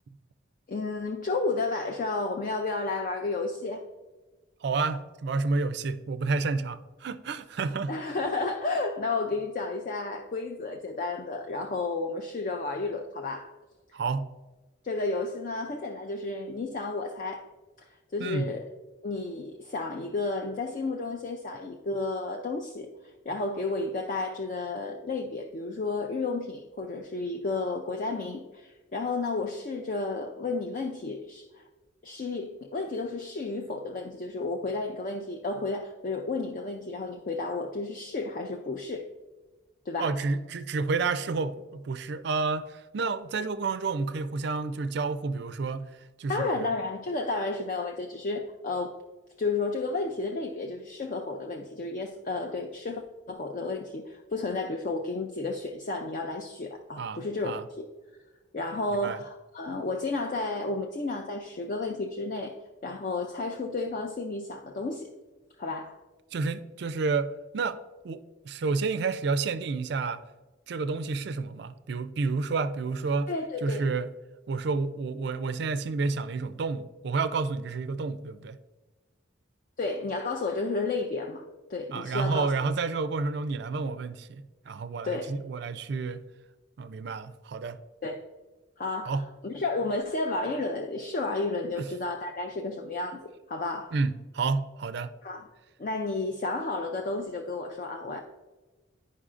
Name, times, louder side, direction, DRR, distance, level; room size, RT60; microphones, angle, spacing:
voice 1, 0.7-3.8 7.9-13.5 14.8-17.5 17.8-18.7 19.0-22.9 23.3-31.6 32.0-39.1 39.9-40.2 46.3-49.0 49.4-57.9 58.5-62.6 62.8-65.1 65.6-66.0 73.3-73.8 79.8-81.4 81.7-82.5 85.0-85.3 88.0-88.2 88.8-93.9 95.2-95.4 95.8-98.2, left 3 dB, 40° left, 4 dB, 0.4 m, -32 dB
voice 2, 4.6-7.9 13.9-14.3 18.2-18.5 40.0-45.9 46.2-46.7 57.0-57.6 59.0-59.2 66.3-70.2 70.7-73.3 73.6-74.1 74.5-78.6 81.9-86.2 86.8-87.8 89.1-89.2 91.8-91.9 93.9-95.1, right 4 dB, 55° right, 12 dB, 0.3 m, -30 dB
9.6 x 5.4 x 2.5 m, 1.2 s
head